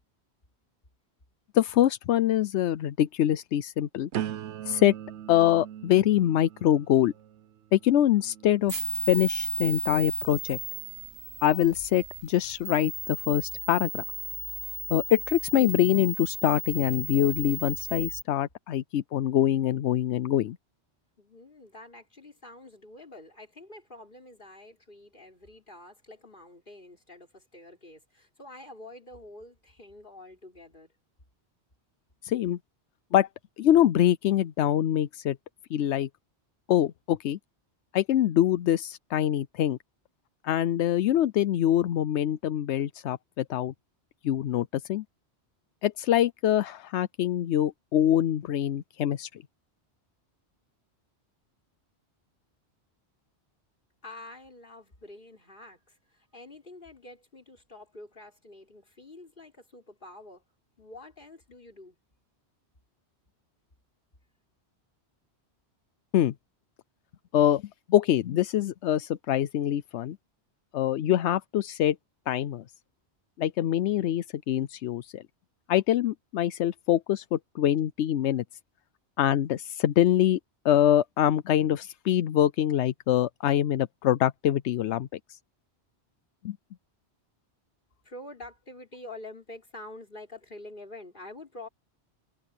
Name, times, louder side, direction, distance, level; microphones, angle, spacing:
voice 1, 1.5-4.1 4.7-4.9 5.3-7.1 7.7-8.7 9.1-10.6 11.4-14.0 14.9-20.6 32.2-32.6 33.1-33.3 33.6-35.4 35.7-36.1 36.7-37.4 37.9-39.8 40.4-43.7 44.2-45.0 45.8-49.4 66.1-66.3 67.3-67.6 67.9-70.2 70.7-72.0 72.3-72.6 73.4-75.2 75.7-78.4 79.2-80.4 80.6-85.4 86.4-86.6, left 11 dB, 85° left, 0.9 m, -24 dB
sound 1, 4.1-10.0 10.5-10.9, right 11 dB, 85° right, 1.0 m, -40 dB
sound 2, 8.7-18.2, right 2 dB, 65° right, 2.6 m, -35 dB
voice 2, 21.2-30.9 54.0-60.4 60.8-62.0 88.0-91.7, left 2 dB, 50° left, 4.6 m, -47 dB
omnidirectional pair, 1.1 m